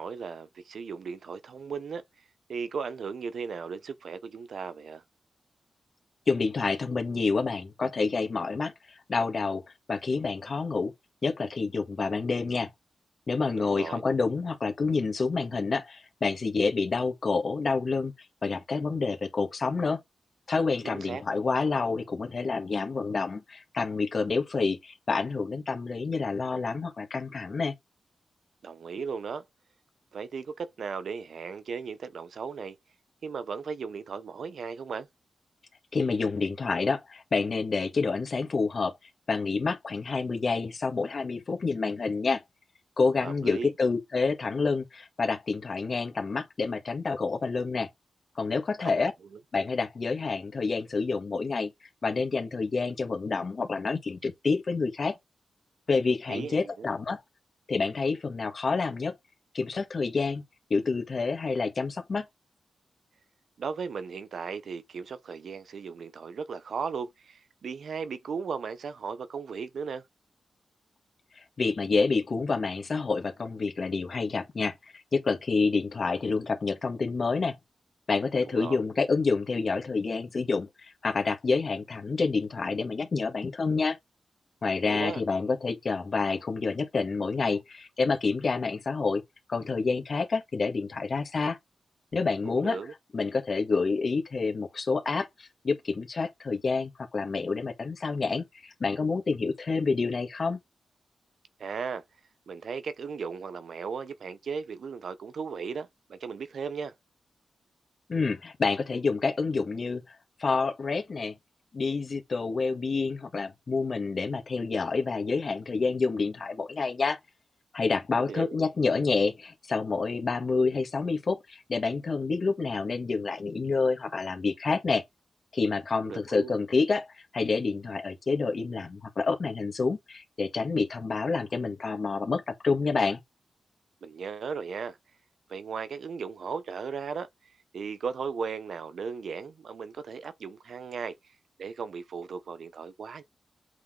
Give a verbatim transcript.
hỏi là việc sử dụng điện thoại thông minh á thì có ảnh hưởng như thế nào đến sức khỏe của chúng ta vậy ạ? Dùng điện thoại thông minh nhiều á bạn có thể gây mỏi mắt, đau đầu và khiến bạn khó ngủ, nhất là khi dùng vào ban đêm nha. Nếu mà Đúng ngồi không rồi, có đúng hoặc là cứ nhìn xuống màn hình á, bạn sẽ dễ bị đau cổ, đau lưng và gặp các vấn đề về cột sống nữa. Thói quen chính cầm điện xác. thoại quá lâu thì cũng có thể làm giảm vận động, tăng nguy cơ béo phì và ảnh hưởng đến tâm lý như là lo lắng hoặc là căng thẳng nè. Đồng ý luôn đó. Vậy thì có cách nào để hạn chế những tác động xấu này khi mà vẫn phải dùng điện thoại mỗi ngày không bạn? Khi mà dùng điện thoại đó, bạn nên để chế độ ánh sáng phù hợp và nghỉ mắt khoảng hai mươi giây sau mỗi hai mươi phút nhìn màn hình nha. Cố gắng Hợp giữ cái lý, tư thế thẳng lưng và đặt điện thoại ngang tầm mắt để mà tránh đau cổ và lưng nè. Còn nếu có thể, công á, nhận luôn đó. bạn hãy đặt giới hạn thời gian sử dụng mỗi ngày và nên dành thời gian cho vận động hoặc là nói chuyện trực tiếp với người khác. Về việc hạn Ý chế tác hay. động á, thì bạn thấy phần nào khó làm nhất, kiểm soát thời gian, giữ tư thế hay là chăm sóc mắt? Đối với mình hiện tại thì kiểm soát thời gian sử dụng điện thoại rất là khó luôn. Vì hay bị cuốn vào mạng xã hội và công việc nữa nè. Việc mà dễ bị cuốn vào mạng xã hội và công việc là điều hay gặp nha, nhất là khi điện thoại thì luôn cập nhật thông tin mới nè. Bạn có thể Đúng thử rồi, dùng các ứng dụng theo dõi thời gian sử dụng hoặc là đặt giới hạn thẳng trên điện thoại để mà nhắc nhở bản thân nha. Ngoài hay ra thì quá. bạn có thể chọn vài khung giờ nhất định mỗi ngày để mà kiểm tra mạng xã hội, còn thời gian khác á, thì để điện thoại ra xa. Nếu bạn Cũng muốn á, được. mình có thể gợi ý thêm một số app giúp kiểm soát thời gian hoặc là mẹo để mà tránh sao nhãng. Bạn có muốn tìm hiểu thêm về điều này không? À, mình thấy các ứng dụng hoặc là mẹo á, giúp hạn chế việc lướt điện thoại cũng thú vị đó. Bạn cho mình biết thêm nha. Ừm, bạn có thể dùng các ứng dụng như Forest nè, Digital Wellbeing hoặc là Moomin để mà theo dõi và giới hạn thời gian dùng điện thoại mỗi ngày nha. Hãy đặt báo thức Được, nhắc nhở nhẹ sau mỗi ba mươi hay sáu mươi phút để bản thân biết lúc nào nên dừng lại nghỉ ngơi hoặc là làm việc khác nè. Khi mà không thực được sự luôn. cần thiết á, hãy để điện thoại ở chế độ im lặng hoặc là úp màn hình xuống để tránh bị thông báo làm cho mình tò mò và mất tập trung nha bạn. Mình nhớ rồi nha. Vậy ngoài các ứng dụng hỗ trợ ra đó, thì có thói quen nào đơn giản mà mình có thể áp dụng hàng ngày để không bị phụ thuộc vào điện thoại quá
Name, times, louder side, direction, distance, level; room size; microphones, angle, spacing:
voice 1, 0.0-2.0 2.5-5.0 13.6-14.0 20.8-21.4 28.6-29.4 30.1-32.8 33.2-35.1 43.2-43.7 48.8-49.1 56.3-56.9 63.6-70.0 78.4-78.8 84.8-85.2 92.5-92.9 101.6-102.0 102.5-106.9 118.1-118.5 126.0-126.6 134.0-135.0 135.5-137.3 137.7-141.2 141.6-143.2, right 5 dB, 75° right, 0.8 m, -36 dB
voice 2, 6.3-9.6 9.9-10.9 11.2-12.7 13.3-20.0 20.5-27.7 35.9-38.9 39.3-42.4 43.0-47.9 48.3-49.1 49.5-51.7 52.0-55.2 55.9-57.2 57.7-59.1 59.5-60.4 60.7-62.2 71.4-77.6 78.1-84.0 84.6-89.2 89.5-91.6 92.1-92.8 93.1-100.6 108.1-111.3 111.7-117.2 117.7-125.0 125.5-133.2, left 4 dB, 45° left, 1.7 m, -28 dB
8.2 x 3.6 x 3.8 m
wide cardioid pair, 130°, 0 cm